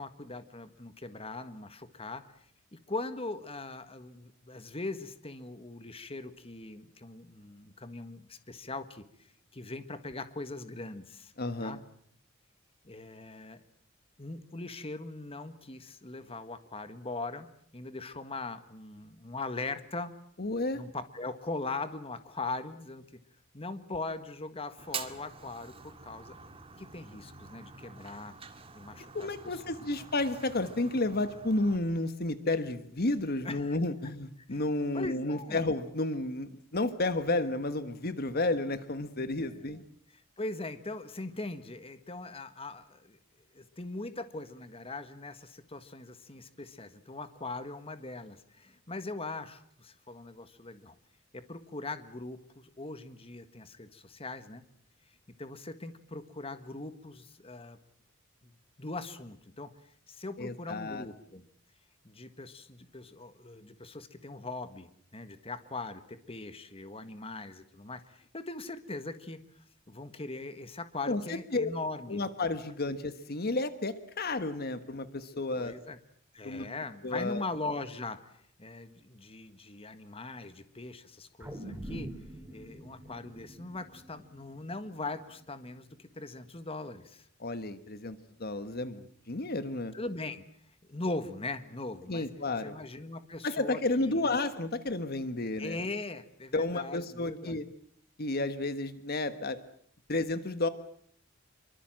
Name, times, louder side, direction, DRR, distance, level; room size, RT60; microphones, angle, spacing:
voice 1, 0.0-2.2 2.7-9.0 9.5-11.3 11.6-11.8 12.8-13.6 14.2-17.5 17.7-20.1 20.7-23.0 23.5-26.4 26.8-28.3 28.7-29.7 33.4-33.8 34.5-34.6 34.9-35.6 39.4-39.8 40.1-43.2 43.5-50.9 51.3-54.6 55.4-57.8 58.4-58.5 58.8-59.7 60.1-61.5 62.0-69.4 69.9-72.2 75.3-76.0 76.3-82.1 82.5-87.3 89.9-90.4 90.9-92.3 92.6-94.3 95.6-97.6, left 2 dB, 30° left, 10 dB, 1.6 m, -40 dB
voice 2, 11.4-11.8 20.4-20.8 29.1-39.8 60.4-61.1 71.1-71.7 72.1-75.7 76.4-76.7 77.0-77.4 87.4-89.9 92.1-92.7 93.4-95.8 96.5-97.6 98.2-99.6 100.1-100.7, left 2 dB, 50° left, 11 dB, 1.4 m, -32 dB
Fire, 24.8-31.8, right 5 dB, 30° right, 2.0 m, -46 dB
sound 1, 81.4-85.9 86.3-86.4, right 1 dB, 10° right, 3.0 m, -45 dB
26.5 x 24.0 x 7.6 m, 0.63 s
head